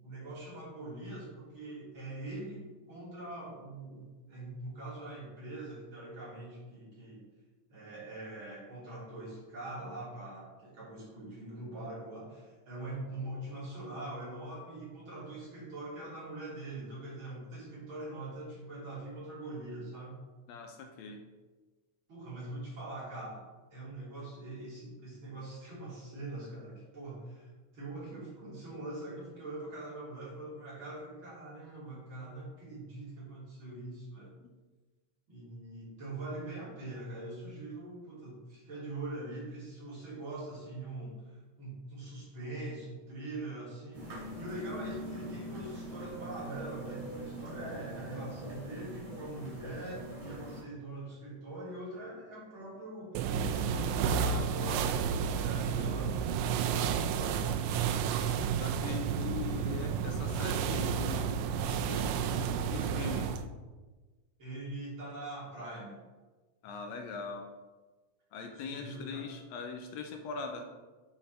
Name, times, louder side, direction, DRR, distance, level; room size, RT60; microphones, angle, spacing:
voice 1, 0.0-2.6 2.9-7.2 7.7-20.2 22.1-23.4 23.7-34.4 35.3-41.1 41.6-57.9 64.4-66.0 68.5-69.3, right 2 dB, 40° right, -8 dB, 3.5 m, -43 dB
voice 2, 20.5-21.2 34.4-34.5 58.6-61.3 61.6-63.3 66.6-67.5 68.3-70.6, left 5 dB, 75° left, 4 dB, 1.8 m, -41 dB
sound 1, 43.9-50.6, equal, 60° right, 4.1 m, -43 dB
sound 2, 53.2-63.5, right 7 dB, 80° right, 1.8 m, -31 dB
11.0 x 4.4 x 4.0 m, 1.3 s
omnidirectional pair, 3.4 m